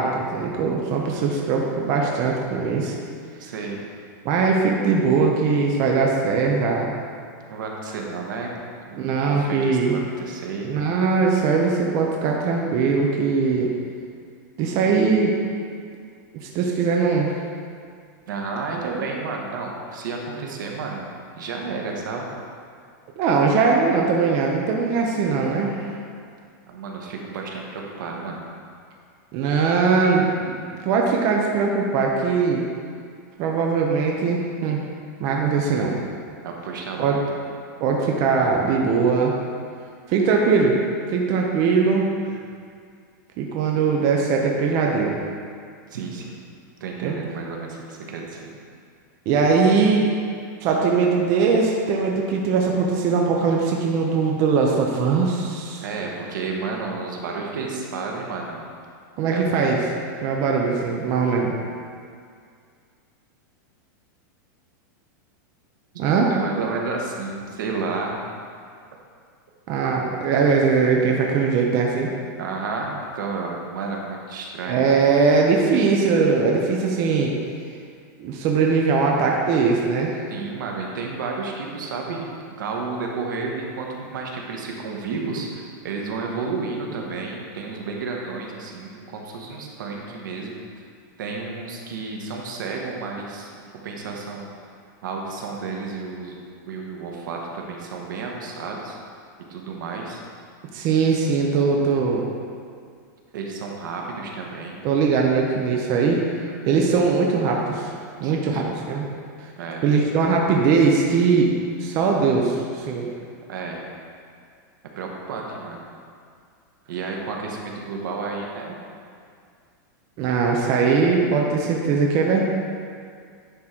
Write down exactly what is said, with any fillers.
Eu sou uma pessoa que se preocupa bastante com isso. Sei. Mas eu fico de boa que isso vai dar certo, cara. Não vai acontecer não, né? Não, que. Isso vai acontecer. Não, isso aí você pode ficar tranquilo que. Isso aí. Se Deus quiser não. Ah, ainda bem, mano. Não, se acontecer, mano, já era, sabe? Não, já era não, também não. Também não é assim não, né? Mano, eu fico bastante preocupado, mano. Não, pode ficar despreocupado que provavelmente hum, não vai acontecer não. Aposto pode, pode ficar de boa. Fique tranquilo, fique tranquilo. Que quando der certo é que já deu. Sim, sim. Tô entendendo mais ou menos o que você quer dizer. E aí, só tem medo desse, tem medo que tivesse acontecido um apocalipse aqui no do The Last of Us. É, porque, mano, os barulhos que eles fazem, mano. Como é que faz? Qual é o barulho assim, mais ou menos? Hã? É mais ou menos assim, sei lá. Ah, quem faz aquele jeito assim? Aham, então, mano, muito estranho. É difícil, é difícil assim, sobreviver a um ataque desse, né? Sim, mano, e tem vários tipos, sabe? Ao decorrer, enquanto mais tempo eles ficam vivos, eles vão evoluindo também. Tem uns bem grandões, assim, como se fossem uns tanques mesmo. Tem uns que são cegos, mas compensação, a audição deles e o, e o olfato também são bem aguçados e tudo mais. Sim, sim, tô, tô... Eles são rápidos também. Tô ligado nisso aí. Eles são muito rápidos, muito rápidos, né? É. Eles têm uma rapidez que só Deus, sim. É, é preocupante, mano. E aí com o aquecimento global aí, né? Não, isso aí pode ter certeza que é verdade.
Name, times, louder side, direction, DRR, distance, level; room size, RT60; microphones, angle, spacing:
voice 1, 0.0-3.0 4.2-6.9 8.9-10.0 10.6-13.7 14.6-15.4 16.4-17.3 23.2-25.9 29.3-30.6 30.8-32.6 33.4-34.8 35.2-36.0 37.0-37.2 37.8-39.3 40.1-40.8 41.1-42.1 43.4-45.2 47.0-47.1 49.3-50.1 50.6-55.8 59.2-59.8 60.2-61.5 66.0-66.3 69.7-72.1 74.6-77.3 78.2-80.1 100.7-102.3 104.8-106.2 106.7-107.9 108.2-109.1 109.8-111.5 111.8-113.1 120.2-122.4, right 5 dB, 30° right, 0 dB, 0.6 m, -20 dB
voice 2, 3.4-3.8 7.4-8.5 8.8-10.7 18.3-21.1 21.4-22.3 26.6-28.4 36.4-37.4 42.3-42.4 45.9-46.4 46.8-48.5 55.8-58.6 59.3-59.6 66.3-68.2 72.4-75.0 80.3-90.6 91.2-94.5 95.0-96.4 96.7-99.0 99.5-100.2 103.3-104.8 106.4-106.8 108.2-108.8 109.6-109.8 113.5-113.8 115.0-115.8 116.9-118.8, right 4 dB, 80° right, 0 dB, 1.2 m, -31 dB
9.7 x 3.7 x 4.4 m, 2.2 s
supercardioid pair, 175°, 10 cm